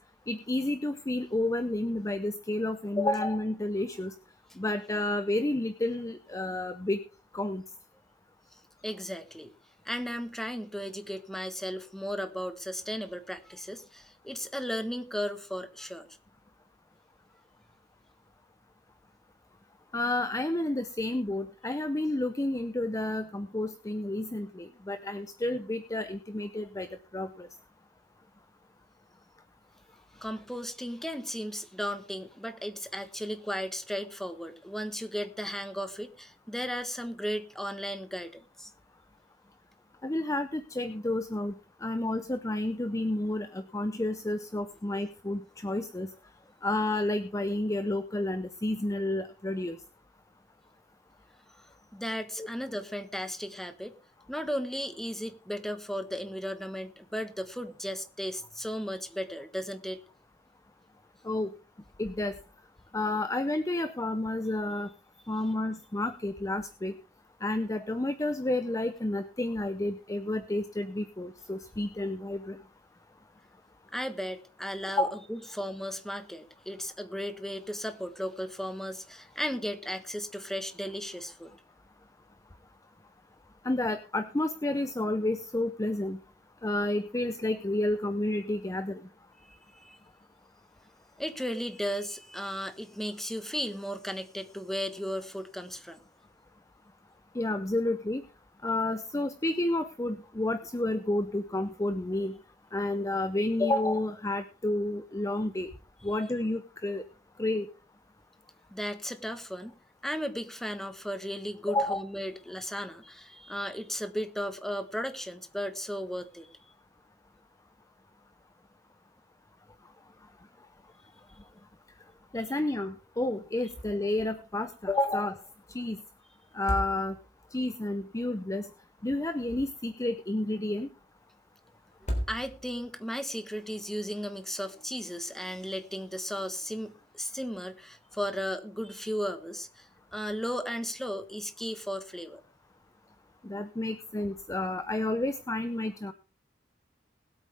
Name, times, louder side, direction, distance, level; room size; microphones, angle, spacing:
voice 1, 0.3-4.1 4.6-7.0 7.3-7.6 19.9-26.9 27.1-27.5 40.0-41.5 41.8-46.1 46.6-49.8 52.4-52.5 61.2-61.5 62.0-62.3 62.9-64.9 65.3-66.9 67.4-72.6 75.0-75.1 83.6-86.2 86.6-89.1 97.3-98.2 98.6-102.3 102.7-105.7 106.0-107.0 107.4-107.7 111.7-112.0 122.3-125.4 125.7-126.0 126.5-127.1 127.5-128.7 129.0-130.9 143.4-146.1, left 1 dB, 20° left, 0.7 m, -30 dB
voice 2, 8.8-9.5 9.8-16.1 30.2-38.7 51.6-53.9 54.3-60.0 73.9-81.5 89.4-90.0 91.2-96.0 108.7-116.7 132.3-142.4, equal, ahead, 1.3 m, -35 dB
sound 1, 123.7-124.2 124.5-124.6 126.4-127.5 129.2-130.1 131.9-132.9, equal, 40° left, 3.5 m, -36 dB
21.0 x 8.4 x 3.5 m
head